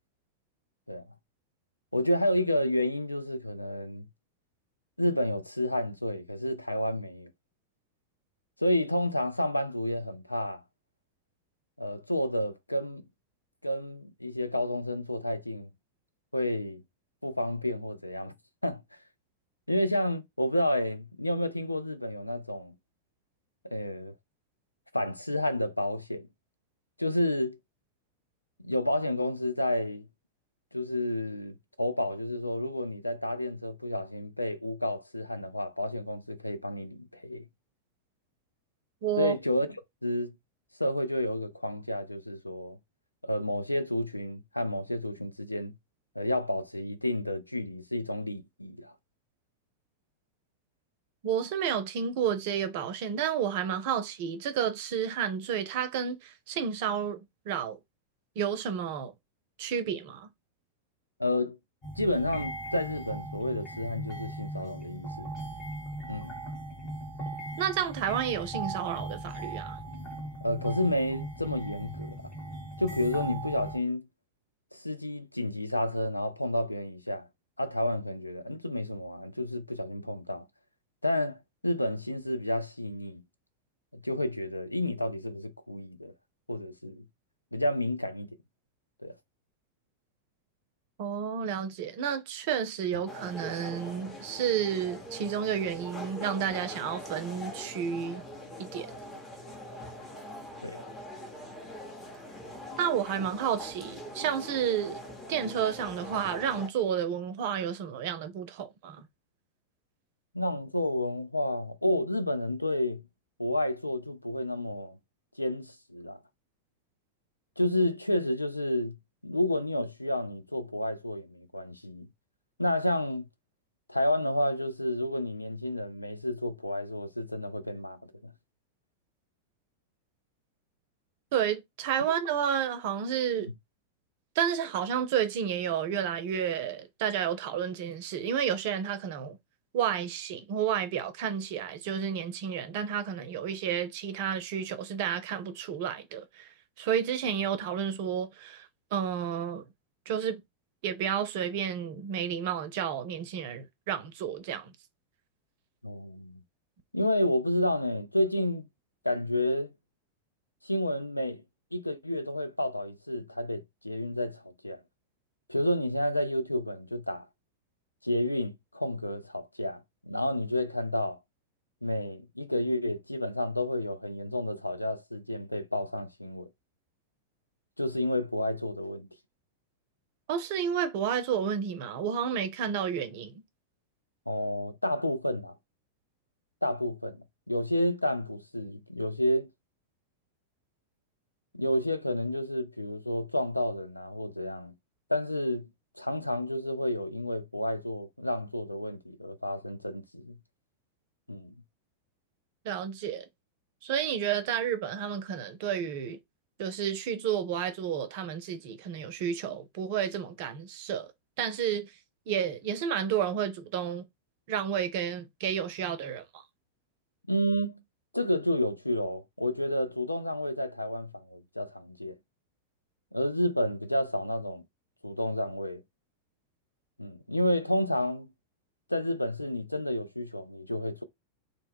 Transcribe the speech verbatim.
对啊，我觉得还有一个原因就是可能日本有痴汉罪，可是台湾没有，所以通常上班族也很怕，呃，坐的跟跟一些高中生坐太近会不方便或怎样。因为像我不知道哎、你有没有听过日本有那种呃反痴汉的保险？就是有保险公司在就是投保，就是说如果你在搭电车不小心被诬告痴汉的话，保险公司可以帮你理赔。所以我久而久之，社会就会有一个框架，就是说，呃，某些族群和某些族群之间，呃，要保持一定的距离是一种礼仪啦。我是没有听过这个保险，但我还蛮好奇，这个痴汉罪它跟性骚扰有什么区别吗？呃，基本上在日本，所谓的痴汉就是性骚扰的意思。嗯。那这样台湾也有性骚扰的法律啊？呃，可是没这么严格啊。就比如说你不小心司机紧急刹车，然后碰到别人一下，啊，台湾人可能觉得，嗯，这没什么啊，就是不小心碰到。但日本心思比较细腻，就会觉得，咦，你到底是不是故意的，或者是比较敏感一点。对啊。哦，了解，那确实有可能是其中一个原因，让大家想要分区一点。那我还蛮好奇，像是电车上的话，让座的文化有什么样的不同吗？让座文化哦，日本人对不爱座就不会那么坚持啦。就是确实就是，如果你有需要，你做不爱做也没关系。那像台湾的话，就是如果你年轻人没事做不爱做，是真的会被骂的。对，台湾的话好像是，但是好像最近也有越来越大家有讨论这件事，因为有些人他可能外形或外表看起来就是年轻人，但他可能有一些其他的需求是大家看不出来的，所以之前也有讨论说，嗯、就是也不要随便没礼貌的叫年轻人让座这样子。哦，因为我不知道呢，最近感觉新闻每一个月都会报道一次台北捷运在吵架。比如说你现在在 YouTube 你就打捷运空格吵架，然后你就会看到每一个月基本上都会有很严重的吵架事件被报上新闻，就是因为不爱做的问题。哦，是因为不爱做的问题吗？我好像没看到原因。哦，大部分啊，大部分啊，有些但不是，有些有些可能就是比如说撞到人啊或怎样，但是常常就是会有因为不爱做让座的问题而发生争执。嗯。了解，所以你觉得在日本，他们可能对于就是去做不爱做，他们自己可能有需求，不会这么干涉，但是也也是蛮多人会主动让位跟给有需要的人嘛。嗯，这个就有趣喽。我觉得主动让位在台湾反而比较常见，而日本比较少那种主动让位。嗯，因为通常在日本是你真的有需求，你就会做。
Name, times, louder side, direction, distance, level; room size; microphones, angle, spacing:
voice 1, 1.9-4.1 5.0-7.3 8.6-10.6 11.8-13.0 13.6-15.7 16.3-16.8 17.2-18.3 18.6-18.8 19.7-22.7 23.7-24.1 24.9-26.3 27.0-27.6 28.6-30.0 30.7-37.4 39.2-39.7 40.0-40.3 40.8-42.8 43.2-45.7 46.2-48.9 61.2-61.6 62.0-65.3 66.1-66.3 70.4-72.1 72.8-74.1 74.7-77.3 77.6-80.4 81.0-81.4 81.6-83.2 83.9-86.1 86.5-87.0 87.5-88.3 89.0-89.1 100.6-100.8 110.3-113.0 113.4-115.0 115.4-116.2 117.6-119.0 119.2-122.1 122.6-123.3 123.9-128.3 155.8-156.4 156.9-158.6 159.0-159.7 160.6-161.4 161.7-164.8 165.5-167.3 168.0-171.2 171.8-176.5 177.8-179.1 184.3-185.6 186.6-189.5 191.5-194.7 195.1-195.7 196.0-200.4 201.3-201.5 217.3-217.8 218.1-222.1 223.1-224.6 225.0-225.8 227.0-228.3 228.9-231.0, left 1 dB, 85° left, 0.3 m, -30 dB
voice 2, 39.0-39.3 51.2-57.2 57.5-57.8 58.4-59.1 59.6-60.3 67.6-69.8 91.0-98.2 98.6-98.9 102.8-105.0 105.3-109.1 131.3-133.5 134.4-139.4 139.7-146.5 146.8-149.6 150.1-150.4 150.8-154.7 180.3-183.4 202.6-203.3 203.8-206.2 206.6-211.1 211.4-211.9 212.3-214.0 214.5-216.4, right 8 dB, 50° right, 0.5 m, -31 dB
sound 1, 61.8-73.8, right 1 dB, 35° left, 1.0 m, -39 dB
sound 2, 93.1-106.7, left 1 dB, 15° left, 0.7 m, -43 dB
2.1 x 2.0 x 3.3 m
figure-of-eight pair, 90°, 0 cm